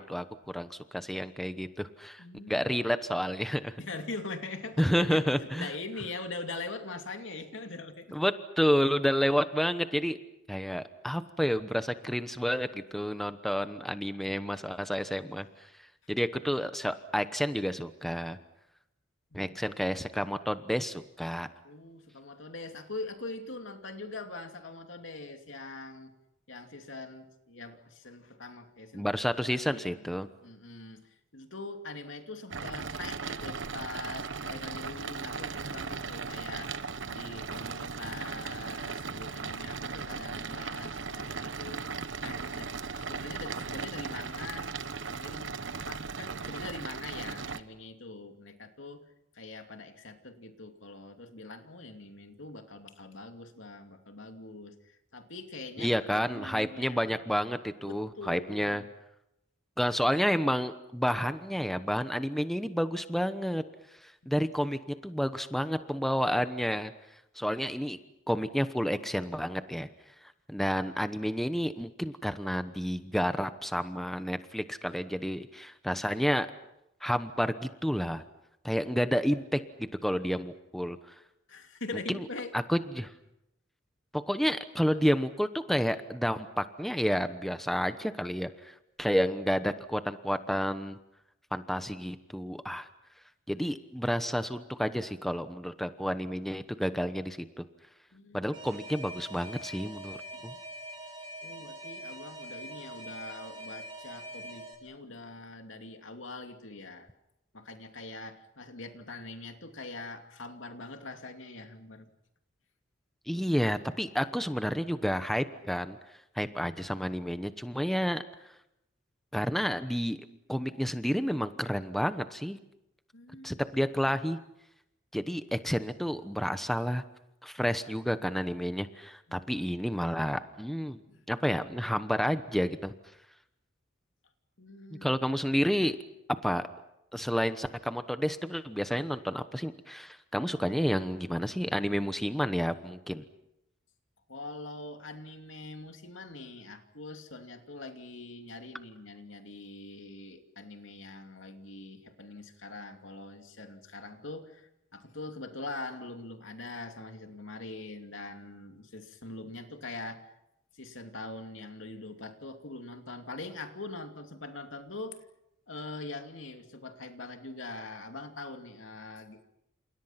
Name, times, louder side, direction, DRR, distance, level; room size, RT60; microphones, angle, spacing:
voice 1, 0.0-3.7 4.8-5.7 8.1-10.2 10.5-15.7 16.1-18.4 19.3-21.5 28.9-30.3 55.8-58.8 59.8-63.6 64.0-66.9 67.3-68.0 68.3-69.9 70.5-76.5 77.0-78.2 78.6-81.0 82.1-82.2 82.5-83.1 84.1-91.0 91.5-92.9 93.5-97.6 98.3-100.2 100.4-100.5 113.3-116.0 116.3-118.2 119.3-120.2 120.5-122.6 123.4-124.4 125.1-127.0 127.4-131.0 131.3-132.9 134.9-136.0 136.4-136.7 137.1-143.2, equal, ahead, 10 dB, 1.0 m, -30 dB
voice 2, 2.2-2.9 3.8-8.2 19.3-19.7 21.6-26.1 26.5-29.1 29.5-30.0 30.4-41.8 42.2-44.7 45.1-49.0 49.3-55.9 56.3-57.0 57.8-58.9 81.5-82.5 98.1-98.4 100.3-100.5 101.4-107.1 107.5-112.1 123.1-123.6 129.3-129.4 131.1-131.2 134.6-135.2 144.3-160.3 160.7-165.2 165.7-169.4, left 2 dB, 80° left, 6 dB, 2.8 m, -43 dB
sound 1, 32.5-47.6, right 5 dB, 70° right, 1.2 m, -37 dB
Alarm, 98.5-104.7, right 1 dB, 25° right, 5.9 m, -44 dB
29.5 x 28.5 x 5.9 m, 0.84 s
head